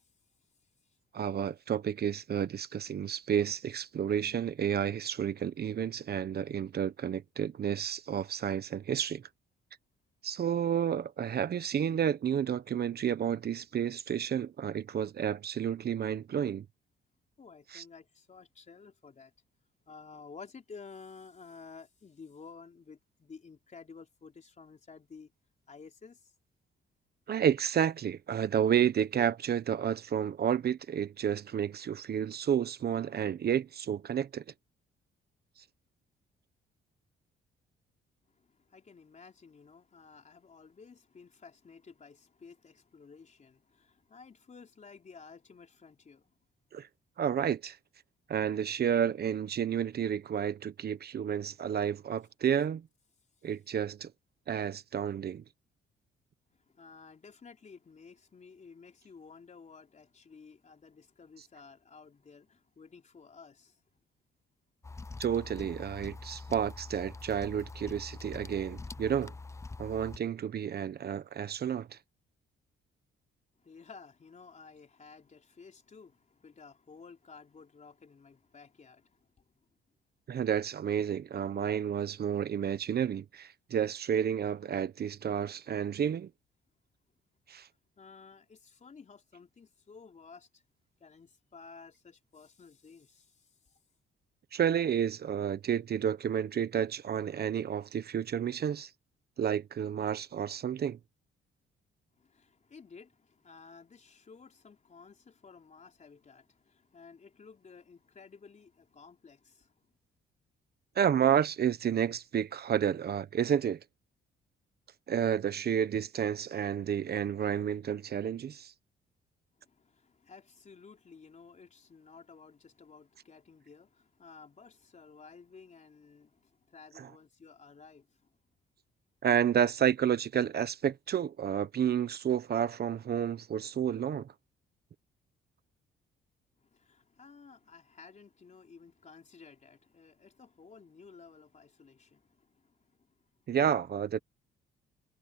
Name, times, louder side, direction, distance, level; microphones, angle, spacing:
voice 1, 1.1-9.2 10.2-16.6 17.7-17.8 27.3-34.4 46.7-46.9 47.2-47.8 48.3-52.8 53.4-54.1 54.5-55.4 65.2-69.3 69.8-72.0 80.3-86.3 87.5-87.7 94.5-98.9 99.4-101.0 110.9-113.8 115.1-118.7 126.9-127.1 129.2-134.3 143.5-144.2, right 9 dB, 55° right, 1.1 m, -30 dB
voice 2, 17.4-19.3 19.9-25.3 25.7-26.2 38.4-46.2 56.7-63.7 73.6-79.2 88.0-90.6 91.0-93.3 102.2-109.7 119.6-128.1 136.6-142.6, left 5 dB, 35° left, 3.8 m, -53 dB
sound 1, 64.8-70.2, left 3 dB, 15° left, 0.6 m, -44 dB
cardioid pair, 90°, 20 cm